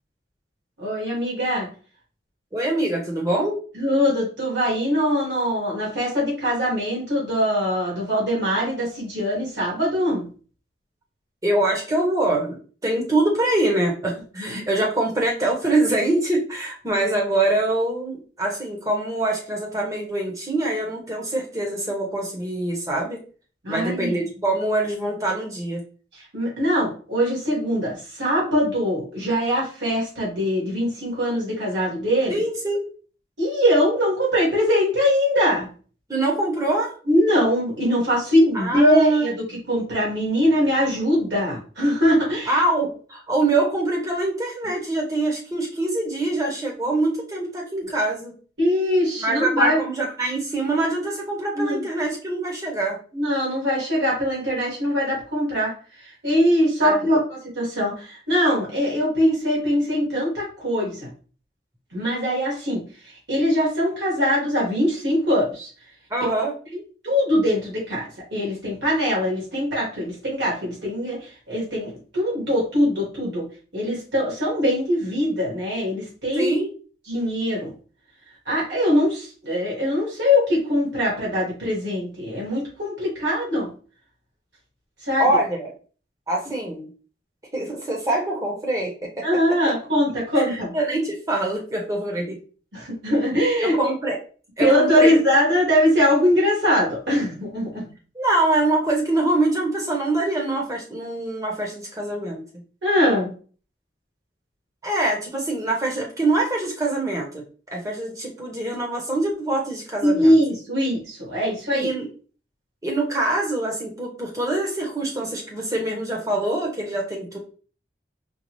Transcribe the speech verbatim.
Oi, amiga. Oi, amiga, tudo bom? Tudo, tu vai ir no, no- na festa de casamento do, do Valdemar e da Cidiane sábado? Eu acho que eu vou. Tem tudo para ir, né? Eu já comprei até o presente, mas agora eu, assim, como as crianças tá meio doentinha, eu não tenho certeza se eu vou conseguir ir, sabe? Vai depender Ai, de como eles vão estar no dia. m- não, hoje é segunda. Sábado já é a festa de, de vinte e cinco anos de casado Sim, deles sim. e eu não comprei presente ainda. Tu não comprou? Não, e não faço ideia Ah, do que comprar. Menina, me ajuda. ah, o, o meu eu comprei pela internet, já tem acho que uns quinze dias, já chegou, há muito tempo tá aqui em casa. Ixi, Mas não agora, vai. como já tá em cima, não adianta você comprar pela internet que não vai chegar. Não, não vai chegar pela internet, não vai dar para comprar. E só Ah, piorou a situação. Não, e- eu pensei, pensei em tanta coisa. Mas aí, assim, eles já são casados há vinte e cinco anos. Eles aham. têm tudo dentro de casa. Eles têm panela, eles têm prato, eles têm garfo, eles têm, eles têm tudo, tudo, tudo. Eles tão, são bem de vida, né? Eles têm Sim. dinheiro. Ah, eu não, s- eh, eu não sei o que comprar para dar de presente. É muito complicado, sabe? Olha, assim, você sabe o que eu comprei? Ah, conta, conta. Eu nem te falo o que eu comprei. Eu comprei, eu Pela tua comprei. risada, deve ser algo engraçado. Não, é uma coisa que normalmente uma pessoa não daria numa festa, numa festa de casamento. Ah, É, tipo assim, na festa, porque não é festa de casamento, é festa de, tipo de renovação de votos de casamento. isso, isso, é isso aí. E, e no caso, assim, por, por todas as circunstâncias que você mesmo já falou, que ele já tem tudo.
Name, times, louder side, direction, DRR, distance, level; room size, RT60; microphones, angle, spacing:
voice 1, 0.8-1.7 3.7-10.3 14.4-14.6 23.6-24.2 26.3-32.4 33.4-35.7 37.1-42.6 48.6-49.8 51.5-51.8 53.1-55.7 56.0-57.2 57.5-61.1 61.9-62.8 63.3-65.7 66.2-66.3 67.0-73.4 73.7-76.6 77.1-77.7 78.5-83.7 85.0-85.3 89.2-90.7 92.7-93.9 94.6-97.9 102.8-103.3 110.0-111.9, equal, 85° right, -4 dB, 1.9 m, -22 dB
voice 2, 2.5-3.6 11.4-12.6 12.8-23.2 23.7-25.8 32.3-32.9 36.1-36.9 38.5-39.3 42.5-48.3 49.2-53.0 56.8-57.0 66.1-66.5 76.4-76.7 85.2-85.7 86.3-86.9 87.5-88.9 90.3-92.4 93.6-94.2 94.6-95.2 98.2-102.4 104.8-107.5 107.7-110.4 111.7-112.1 112.8-117.4, right 2 dB, 20° right, -1 dB, 0.9 m, -24 dB
5.3 x 2.3 x 3.0 m, 0.39 s
head